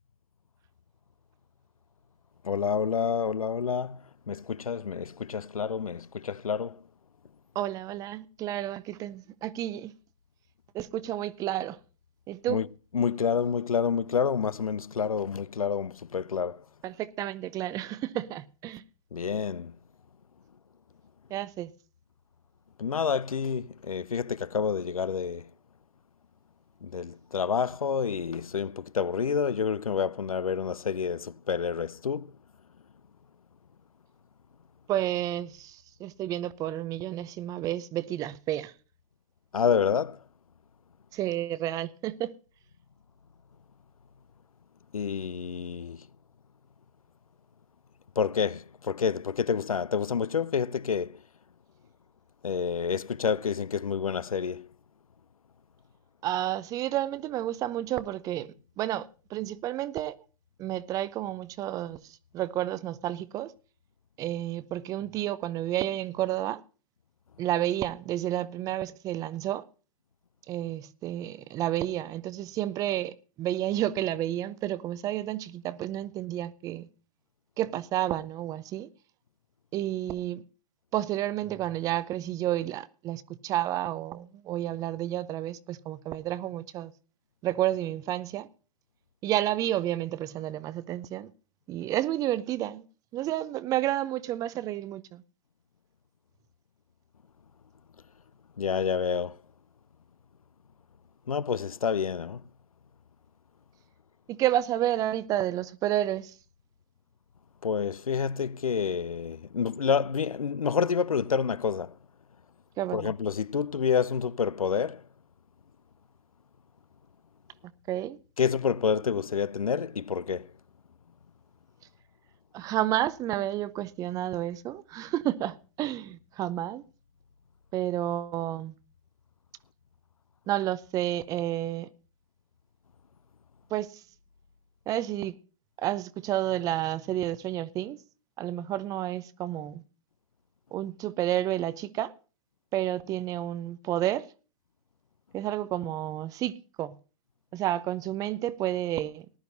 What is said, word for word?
Hola, hola, hola, hola. ¿Me escuchas? ¿Me escuchas claro? ¿Me escuchas claro? Hola, hola, claro, aquí te, aquí te escucho muy claro. ¿Y tú? Muy, muy claro, muy claro, muy claro, o más o menos claro, muy claro, súper claro. Perfectamente claro. Bien. ¿Qué haces? Nada, aquí, eh, fíjate que acabo de llegar de, del trabajo y estoy un poquito aburrido. Yo creo que me voy a poner a ver una serie de superhéroes. ¿Tú? Pues estoy viendo por millonésima vez Betty la Fea. Ah, ¿de verdad? Sí, real. ¿Y por qué? ¿Por qué? ¿Por qué te gusta? ¿Te gusta mucho? Fíjate que eh, he escuchado que dicen que es muy buena serie. Ah, sí, realmente me gusta mucho porque, bueno, principalmente me trae como muchos recuerdos nostálgicos, eh, porque un tío cuando vivía yo en Córdoba la veía desde la primera vez que se lanzó. Este, la veía. Entonces siempre veía yo que la veían, pero como estaba yo tan chiquita, pues no entendía qué, qué pasaba, ¿no? O así. Y posteriormente, cuando ya crecí yo y la, la escuchaba o oí hablar de ella otra vez, pues como que me trajo muchos recuerdos de mi infancia. Y ya la vi, obviamente, prestándole más atención. Y es muy divertida. No sé, me, me agrada mucho, me hace reír mucho. Ya, ya veo. No, pues está bien, ¿no? ¿Y qué vas a ver ahorita de los superhéroes? Pues fíjate que... no, la- mi- mejor te iba a preguntar una cosa. ¿Qué Por pasó? ejemplo, si tú tuvieras un superpoder, Ok. ¿qué superpoder te gustaría tener y por qué? Jamás me había yo cuestionado eso. Jamás. Pero no lo sé. eh, pues, ¿sabes si has escuchado de la serie de Stranger Things? A lo mejor no es como un superhéroe la chica, pero tiene un poder que es algo como psíquico. O sea, con su mente puede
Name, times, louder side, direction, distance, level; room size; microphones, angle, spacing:
voice 1, 2.4-6.8 12.5-12.7 12.9-16.6 19.1-19.8 22.8-25.5 26.8-32.3 39.5-40.2 44.9-46.0 48.2-51.2 52.4-54.7 98.6-99.4 101.3-102.4 107.6-111.9 112.9-115.0 118.4-120.5, left 6 dB, 85° left, 0.5 m, -28 dB
voice 2, 7.5-9.9 10.7-11.8 12.3-12.6 16.8-18.8 21.3-21.7 34.9-38.7 41.1-42.3 56.2-58.5 58.8-60.1 60.6-62.0 62.3-63.5 64.2-66.6 67.4-69.6 70.5-76.9 77.6-78.9 79.7-80.4 80.9-86.9 87.4-88.5 89.2-91.3 91.7-92.8 93.1-95.2 104.3-106.3 112.8-113.1 117.9-118.2 122.5-126.8 127.7-128.7 130.5-131.9 133.7-133.9 134.9-135.3 135.8-138.0 138.4-139.8 140.7-142.1 142.7-144.3 145.3-147.0 147.5-149.3, right 13 dB, 20° right, 0.5 m, -30 dB
19.0 x 12.0 x 2.7 m
hypercardioid pair, 125°, 18 cm